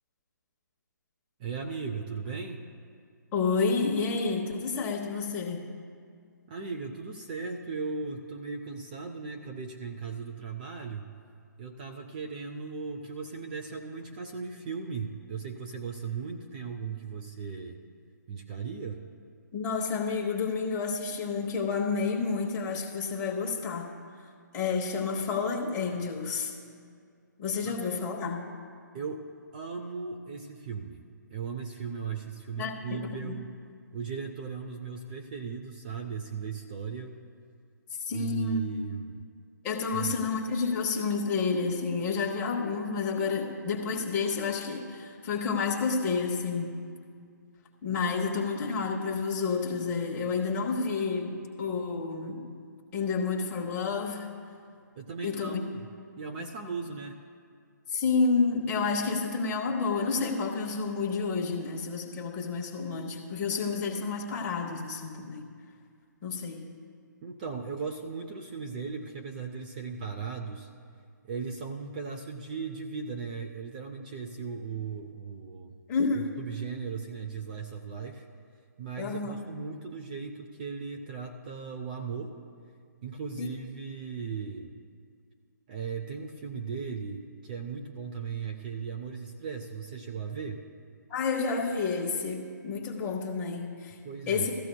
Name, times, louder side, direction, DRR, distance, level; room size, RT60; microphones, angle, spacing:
voice 1, 1.4-2.6 6.5-11.1 11.6-17.8 18.3-19.0 27.7-27.8 28.9-29.2 29.5-33.5 33.9-37.2 38.1-39.2 39.9-40.2 55.0-55.9 56.2-57.2 67.2-70.7 71.2-75.8 76.2-78.3 78.8-82.4 83.0-84.7 85.7-90.7 94.0-94.5, right 5 dB, 25° right, 4 dB, 0.5 m, -37 dB
voice 2, 3.3-5.6 19.5-23.9 24.5-26.5 27.4-28.5 32.6-33.4 38.1-38.6 39.6-46.8 47.8-51.3 51.6-52.5 52.9-54.3 55.2-55.6 57.9-65.5 66.2-66.7 75.9-76.3 79.0-79.4 83.4-83.5 91.1-94.0 94.3-94.5, left 4 dB, 15° left, -1 dB, 0.9 m, -30 dB
17.0 x 14.0 x 2.3 m, 2.2 s
hypercardioid pair, 160°, 10 cm